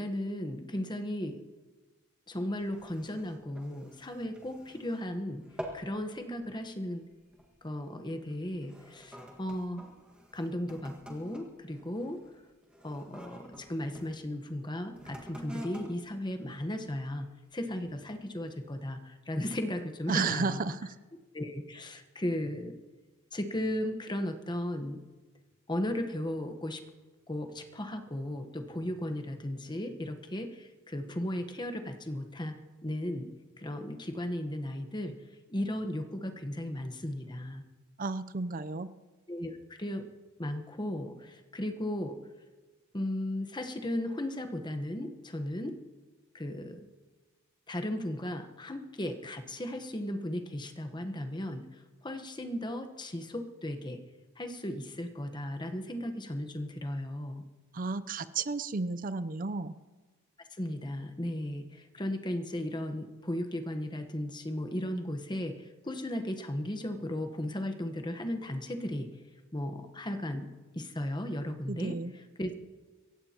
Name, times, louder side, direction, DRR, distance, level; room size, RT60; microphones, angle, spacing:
voice 1, 0.0-1.4 2.3-5.5 5.7-7.0 7.6-9.9 10.3-12.2 12.8-20.7 21.3-22.7 23.3-25.0 25.7-26.8 27.3-32.6 32.8-33.3 33.6-35.2 35.5-37.6 39.3-40.0 40.4-42.2 42.9-45.8 46.3-46.8 47.7-51.6 52.0-54.0 54.4-57.4 60.5-69.1 69.5-70.5 70.7-72.6, left 1 dB, 20° left, 6 dB, 1.1 m, -36 dB
Music Stand Manipulation, 2.5-5.1 5.4-6.0 6.3-6.7 7.3-7.6 8.3-14.1 14.9-17.3 17.8-17.9, equal, 5° right, 1.7 m, -48 dB
voice 2, 20.1-20.8 38.0-38.9 57.7-59.7 71.7-72.1, right 4 dB, 40° right, 13 dB, 0.5 m, -32 dB
26.0 x 16.0 x 2.9 m, 1.3 s
head